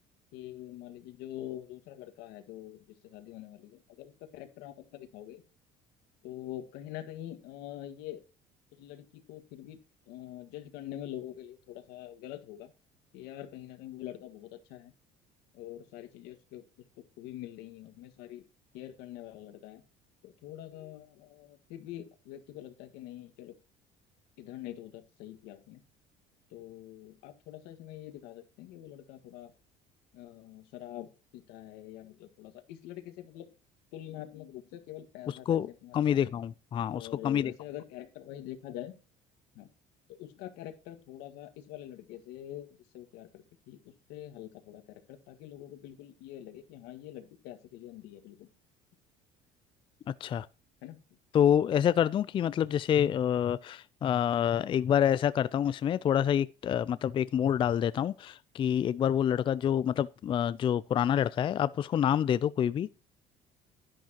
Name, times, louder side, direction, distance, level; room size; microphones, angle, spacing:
voice 1, 0.3-5.4 6.2-8.2 8.7-9.8 10.1-12.7 13.1-14.9 15.5-16.6 17.2-18.4 18.7-19.8 20.2-23.5 24.4-25.8 26.5-29.5 30.1-33.5 33.9-36.3 36.9-39.0 39.6-39.7 40.1-42.7 42.9-48.5 50.8-51.0, left 13 dB, 85° left, 1.7 m, -45 dB
voice 2, 35.3-37.5 50.2-50.5 51.3-62.9, left 9 dB, 30° left, 0.4 m, -27 dB
10.5 x 10.5 x 2.9 m
cardioid pair, 125°, 16 cm